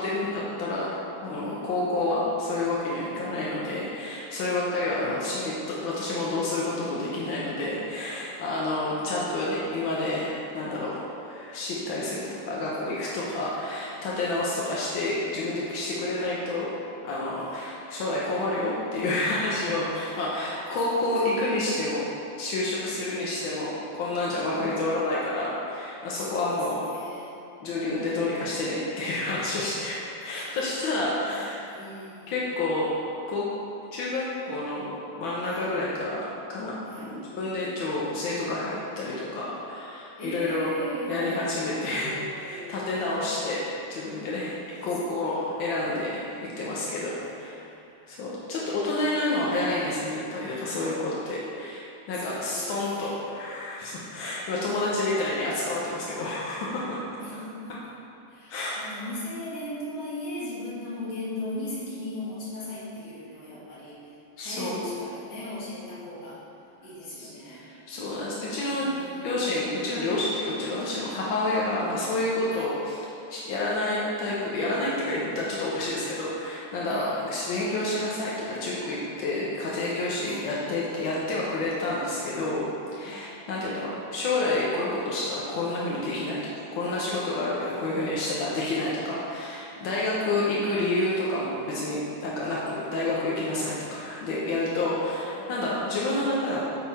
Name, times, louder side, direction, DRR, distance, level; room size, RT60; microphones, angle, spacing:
voice 1, 0.0-16.7 17.0-22.1 22.4-26.8 27.6-31.6 32.3-32.9 33.3-33.5 33.9-40.7 41.1-43.6 43.9-44.5 44.8-47.6 48.1-57.0 58.5-58.8 64.4-64.8 67.2-68.9 69.2-73.0 73.3-82.7 82.9-86.4 86.7-96.6, left 2 dB, 90° left, -6 dB, 1.6 m, -29 dB
voice 2, 1.4-1.9 3.4-3.8 8.2-9.1 13.3-14.1 17.4-17.7 20.0-20.8 21.1-21.5 22.8-23.7 24.6-24.9 26.1-27.4 30.1-30.6 31.3-32.6 35.4-35.7 36.9-37.2 40.2-41.5 41.8-43.3 44.4-45.3 46.9-48.4 52.1-53.2 54.5-55.4 57.2-57.8 58.3-66.4 66.8-67.7 68.6-69.6 72.5-72.7 76.9-77.1 80.2-80.5 83.0-83.4 87.6-88.5 89.8-90.3 95.1-96.1, left 1 dB, 65° left, -7 dB, 2.1 m, -40 dB
8.6 x 3.8 x 4.2 m, 2.6 s
omnidirectional pair, 2.1 m